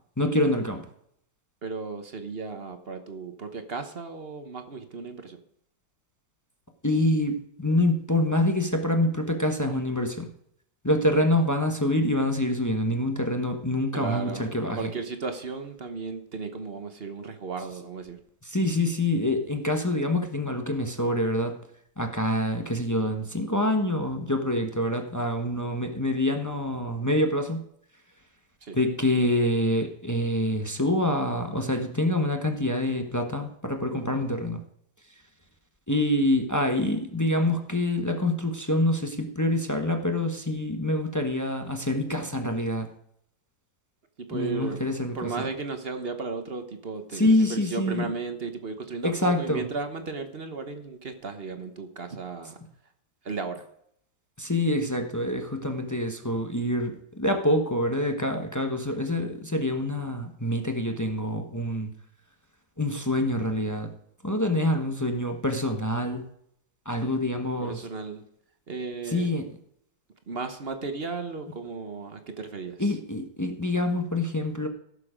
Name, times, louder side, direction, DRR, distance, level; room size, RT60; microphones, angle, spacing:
voice 1, 0.2-0.8 6.8-10.3 10.8-14.9 18.4-21.6 22.0-27.6 28.7-34.6 35.9-42.9 44.3-45.3 47.1-48.1 49.0-49.6 54.4-61.9 62.8-63.9 64.2-66.2 66.8-67.9 69.1-69.5 72.8-74.7, left 1 dB, 15° left, 5 dB, 0.6 m, -26 dB
voice 2, 1.6-5.4 13.9-14.5 14.8-18.2 28.6-28.8 44.2-44.9 45.1-52.6 53.2-53.6 67.6-68.2 68.7-69.3 70.3-72.9, right 4 dB, 40° right, 8 dB, 1.0 m, -35 dB
16.0 x 6.9 x 5.0 m, 0.70 s
omnidirectional pair, 2.1 m